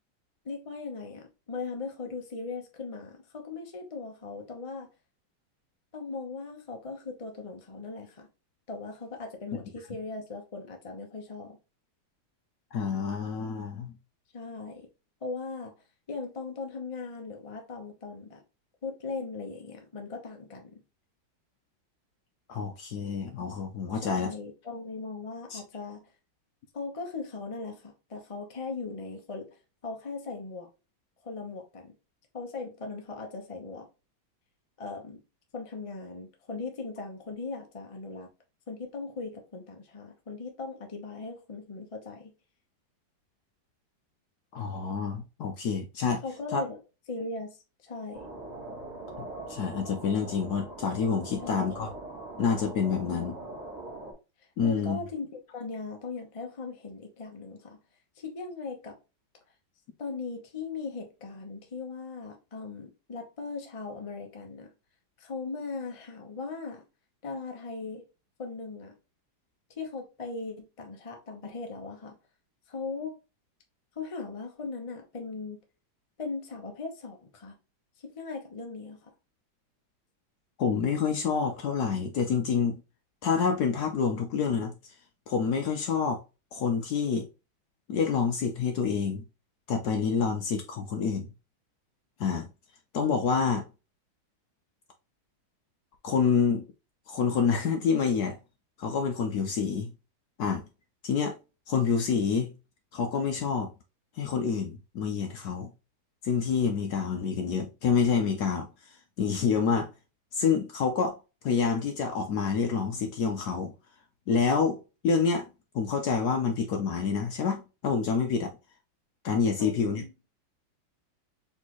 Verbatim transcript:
เรียกว่ายังไงอะมันเลยทำให้เขาดูซีเรียสขึ้นมาเขาก็ไม่ใช่ตัวเขาต้องว่าต้องมองว่าเขาก็คือตัวตนของเขานั่นแหละค่ะแต่ว่าเขาก็อาจจะเป็นหมอที่ซีเรียสแล้วคนอาจจะไม่ค่อยชอบอ่าใช่เพราะว่าอย่างตองตอนทำงานหรือว่าตองตอนแบบพูดเล่นอะไรอย่างเงี้ยมันก็ต่างกันโอเคโอเคผมเข้าใจใช่แล้วตองเลยมองว่าอาจจะเขาก็คือเขานั่นแหละค่ะแต่เขาแค่อยู่ในคนเขาแค่ใส่หมวกคนละหมวกกันเขาใส่ตอนนั้นเขาอาจจะใส่หมวก เอ่อคนทำงานคนที่จริงจังคนที่อยากจะอนุรักษ์คนที่ต้องคุยกับคนต่างชาติคนที่ต้องอธิบายให้คนคนนั้นเข้าใจอ๋อโอเคใช่เขาก็เลถ้า ยแบบซีเรียสใช่ใช่อาจจะเป็นเรื่องจริงเพราะจากที่ผมคิดใช่ตามก็น่าจะเป็นแบบนั้นอืมแล้วก็จริงๆตอนเนี้ยต้องอยากได้ความเห็นอีกอย่างหนึ่งค่ะคิดยังไงกับตอนนี้ที่มีเหตุการณ์ที่ว่าเอ่อแรปเปอร์ชาวอเมริกันน่ะเขามาหาว่าดาราไทยคนหนึ่งอะที่เขาไปต่างชาติต่างประเทศแล้วอะค่ะเขาเขาหาว่าคนนั้นอะเป็นเป็นสาวประเภทสองค่ะคิดยังไงกับเรื่องนี้อะค่ะผมไม่ค่อยชอบเท่าไหร่แต่จริงๆถ้าถ้าเป็นภาพรวมทุกเรื่องเลยนะผมไม่ค่อยชอบคนที่เรียกร้องสิทธิ์ให้ตัวเองแต่ไปริดรอนสิทธิ์ของคนอื่นอ่าต้องบอกว่า คนคนคนนั้นที่มาเหยียดเขาก็เป็นคนผิวสีอ่ะทีเนี้ยคนผิวสีเขาก็ไม่ชอบให้คนอื่นมาเหยียดเขาซึ่งที่อเมริกามันมีกันเยอะแค่ไม่ใช่อเมริกาหรอกมีเยอะมากซึ่งเขาก็พยายามที่จะออกมาเรียกร้องสิทธิของเขาแล้วเรื่องเนี้ยผมเข้าใจว่ามันผิดกฎหมายเลยนะใช่ปะถ้าผมจำไม่ผิดอ่ะการเหยียดสีผิวเนี่ย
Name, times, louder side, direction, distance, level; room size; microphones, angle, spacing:
voice 1, 0.4-4.9 5.9-8.3 8.7-11.6 14.3-14.9 15.2-15.7 16.1-18.4 18.8-20.8 24.0-26.1 26.7-29.6 29.8-30.7 31.2-31.9 32.3-33.9 34.8-35.2 35.5-38.3 38.7-42.3 46.2-46.8 47.1-48.3 51.4-51.7 54.6-57.8 58.2-59.0 60.0-64.7 65.2-66.8 67.2-68.0 68.4-68.9 69.8-72.2 72.7-73.2 74.0-75.6 76.2-77.6 78.0-79.1 119.6-120.1, left 4 dB, 35° left, 0.5 m, -39 dB
voice 2, 12.7-13.9 22.5-24.3 25.5-25.6 44.5-46.2 46.5-46.6 49.2-51.9 52.4-53.4 54.6-55.0 80.6-82.8 83.2-84.9 85.3-86.2 86.5-87.3 87.9-89.2 89.7-91.3 92.2-92.5 92.9-93.6 96.0-96.7 97.1-98.4 98.8-99.9 100.4-100.6 101.0-101.4 101.7-102.5 102.9-103.7 104.2-105.7 106.2-109.9 110.3-111.2 111.4-113.7 114.3-115.5 115.7-118.5 119.2-120.0, left 6 dB, 65° left, 1.0 m, -27 dB
sound 1, 48.1-54.1, right 2 dB, 20° right, 1.7 m, -42 dB
4.3 x 3.5 x 3.0 m
omnidirectional pair, 2.2 m